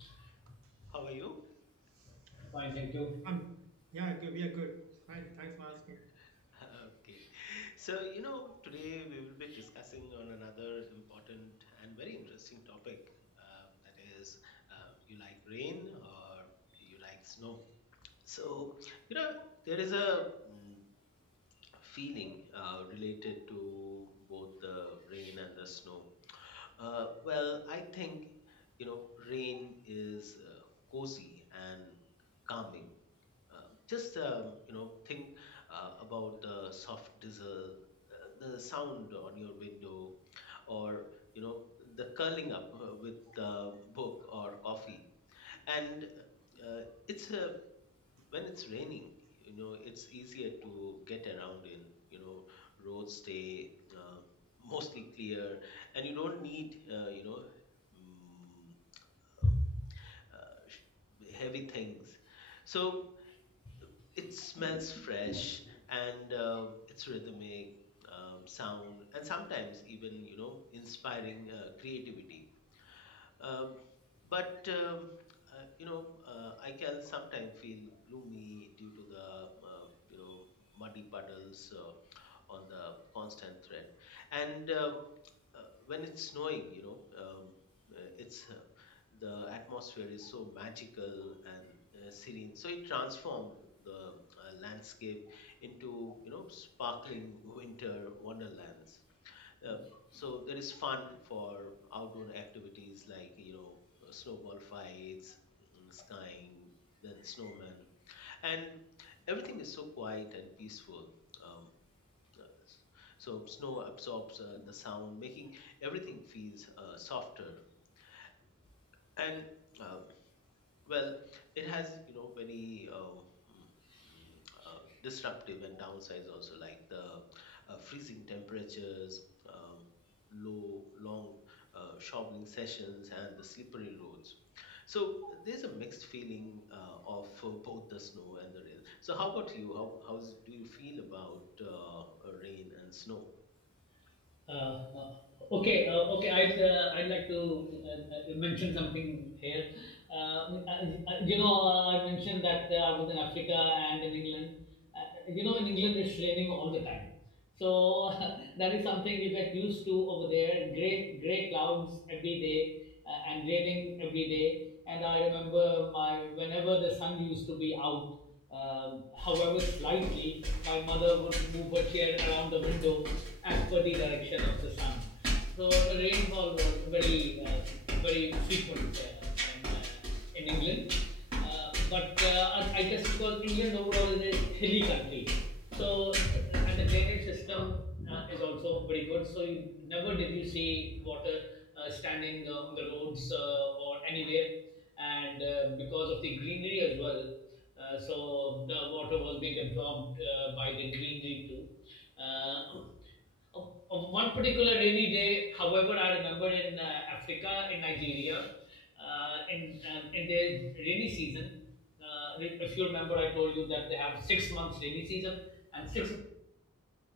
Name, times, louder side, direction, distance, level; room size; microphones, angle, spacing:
voice 1, 0.9-1.3 5.1-5.2 5.7-5.8 6.2-13.0 13.4-16.5 16.8-17.6 18.2-19.4 19.6-20.8 21.7-28.2 28.5-32.0 32.5-32.9 33.5-37.7 38.1-45.0 45.3-46.3 46.6-47.5 48.3-49.1 49.4-54.2 54.6-57.6 57.9-58.7 59.4-59.5 59.9-60.8 61.2-63.3 63.8-63.9 64.3-67.7 68.0-72.4 72.7-73.8 74.2-75.1 75.5-80.4 80.7-85.0 85.5-87.5 87.9-99.8 100.1-105.4 105.7-106.7 107.0-111.1 111.4-111.7 112.3-117.6 118.0-118.3 119.2-119.5 119.7-120.0 120.9-123.7 124.1-129.8 130.3-143.2, left 5 dB, 85° left, 0.4 m, -43 dB
voice 2, 2.4-3.1 7.1-7.3 25.2-25.3 59.4-59.5 65.3-65.4 123.9-124.1 124.6-124.7 144.5-145.1 145.5-154.5 154.9-157.0 157.6-162.7 163.1-164.5 164.9-168.0 168.5-185.3 185.7-191.4 191.8-194.5 195.0-197.3 197.8-203.1 203.5-211.5 212.0-215.4 215.7-216.1, left 2 dB, 20° left, 0.4 m, -33 dB
voice 3, 3.9-4.8 5.1-6.0, right 4 dB, 65° right, 0.4 m, -41 dB
sound 1, 169.2-187.1, equal, 25° right, 1.4 m, -34 dB
3.7 x 2.3 x 3.3 m
head